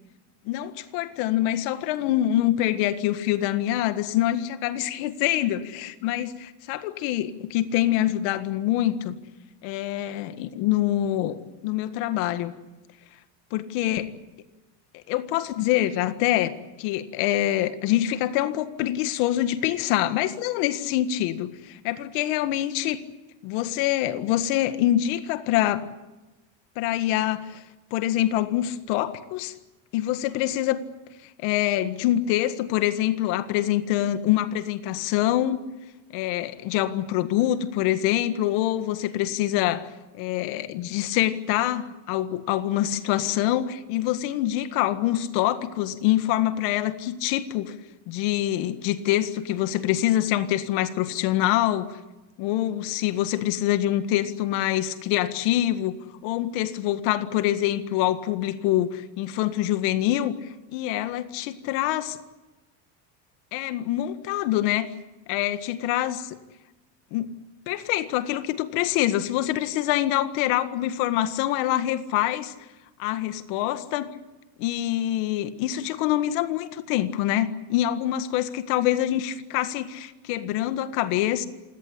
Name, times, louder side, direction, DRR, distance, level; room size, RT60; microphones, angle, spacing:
voice 1, 0.5-6.3 6.7-9.2 9.6-11.4 11.6-12.5 13.5-14.1 15.1-16.5 16.8-23.0 23.4-25.9 26.8-27.6 27.9-29.5 29.9-30.8 31.4-35.6 36.1-39.9 40.1-47.7 48.1-51.9 52.4-56.0 56.2-62.2 63.5-64.9 65.3-66.4 67.1-67.3 67.7-72.5 73.0-74.1 74.6-81.5, left 13 dB, 60° left, 10 dB, 1.8 m, -25 dB
27.5 x 18.0 x 9.9 m, 1.1 s
cardioid pair, 160°, 49 cm